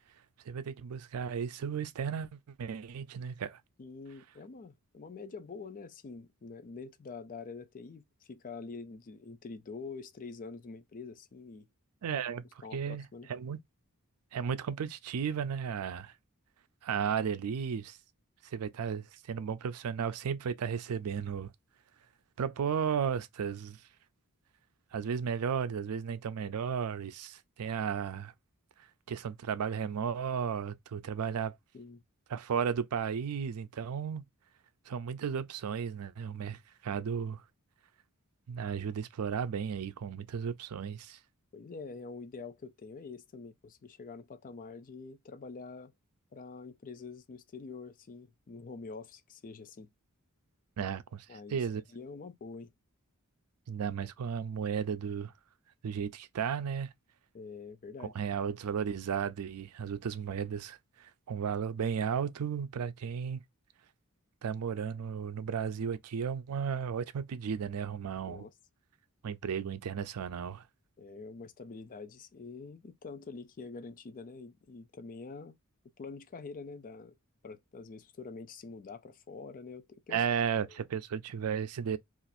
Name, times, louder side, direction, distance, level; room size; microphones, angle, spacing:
voice 1, 0.5-3.6 12.0-13.0 13.3-13.6 14.3-16.1 16.8-18.0 18.4-21.5 22.4-23.8 24.9-28.3 29.1-31.6 32.3-34.2 34.9-37.4 38.5-41.2 50.8-51.8 53.7-55.3 55.8-56.9 58.1-63.4 64.4-68.4 69.2-70.6 80.1-82.0, right 7 dB, 80° right, 0.4 m, -34 dB
voice 2, 3.8-11.7 12.6-13.3 31.7-32.0 41.5-45.9 46.3-49.9 51.3-51.6 51.9-52.7 57.3-58.1 68.2-68.5 71.0-75.6 76.0-77.1 77.4-80.2 80.7-80.8, left 4 dB, 40° left, 0.4 m, -46 dB
2.6 x 2.4 x 4.1 m
head